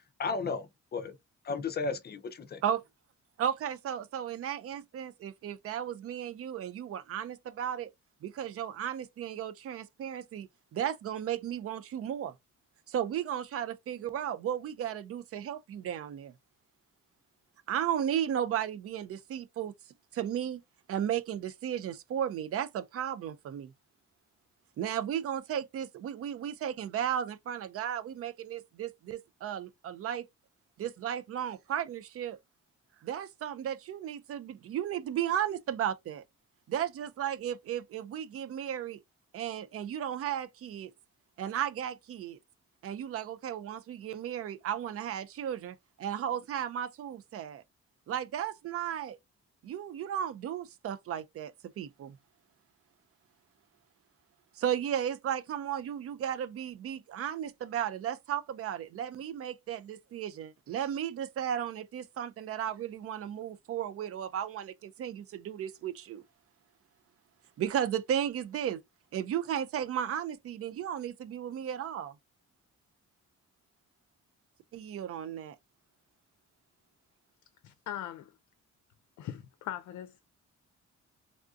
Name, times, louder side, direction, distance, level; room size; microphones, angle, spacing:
voice 1, 0.2-1.2 1.4-2.6, left 4 dB, 35° left, 0.5 m, -34 dB
voice 2, 3.4-7.9 8.2-12.3 12.9-16.3 17.7-19.7 20.1-20.6 20.9-23.7 24.8-30.3 30.8-32.4 33.0-36.2 36.7-39.0 39.3-40.9 41.4-42.4 42.8-47.6 48.1-49.2 49.6-52.1 54.6-66.2 67.6-68.8 69.1-72.1 74.7-75.6, right 10 dB, 50° right, 0.4 m, -34 dB
voice 3, 77.6-78.3 79.2-80.2, left 11 dB, 85° left, 0.5 m, -40 dB
3.5 x 2.5 x 2.3 m
cardioid pair, 150°, 29 cm